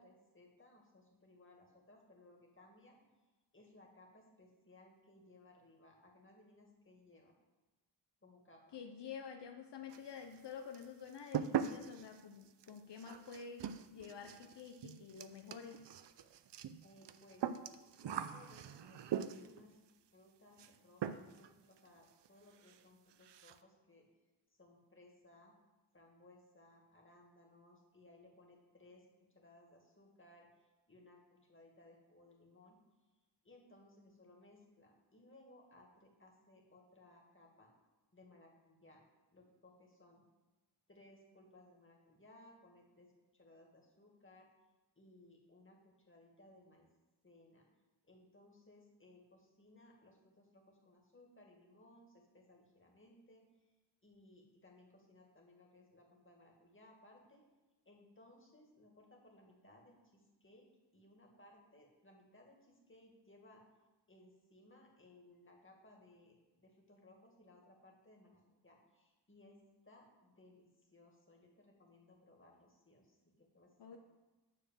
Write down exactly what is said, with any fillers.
receta, o sea, súper igual a las otras, pero lo que cambia es la capa especial que lleva arriba. ¿A qué no adivinas qué lleva como capa? Que lleva, ya justamente ya solo con eso suena delicioso, o sea, ¿con, con qué más puede llevar que, que, que, que lo mejore? Eh, pues, frutas rojas, o sea, todo lo que son frutos rojos que son fresa, frambuesa, arándanos, y ahí le pone tres cucharadas de azúcar y una cucharadita de jugo de limón, y entonces eso lo mezcla y luego hace otra capa de maracuyá. Lo que coge son tres pulpas de maracuyá, pone tres cucharadas de azúcar y una cucharadita de maicena. Entonces eh, cocina los frutos rojos con azúcar y limón, se espesa ligeramente y, y también cocina también lo que es la pulpa de maracuyá aparte. Entonces lo corta por la mitad del cheesecake y una parte, la mitad del cheesecake lleva encima en la capa de, de frutos rojos y la otra parte de maracuyá. Y está delicioso. Yo te recomiendo probarlo sí o sí, que pruebes. Oh,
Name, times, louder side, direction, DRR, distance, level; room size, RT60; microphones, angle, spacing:
voice 1, 0.0-3.0 3.5-7.3 8.2-8.8 16.8-19.8 20.1-24.1 24.6-25.6 25.9-29.1 29.3-32.8 33.4-37.7 38.1-39.0 39.3-40.2 40.9-44.5 45.0-46.9 47.2-47.7 48.0-53.7 54.0-57.4 57.9-63.6 64.1-74.0, left 1 dB, 30° left, 0 dB, 2.1 m, -63 dB
voice 2, 8.7-15.9 73.8-74.0, left 6 dB, 75° left, 5 dB, 0.7 m, -49 dB
sound 1, 9.9-10.5 10.7-19.6 20.6-20.8 21.0-21.5 21.8-21.9 22.2-22.3 22.6-22.8 23.1-23.6, right 8 dB, 85° right, 0.5 m, -42 dB
9.8 x 4.3 x 7.4 m, 1.2 s
wide cardioid pair, 85°, 41 cm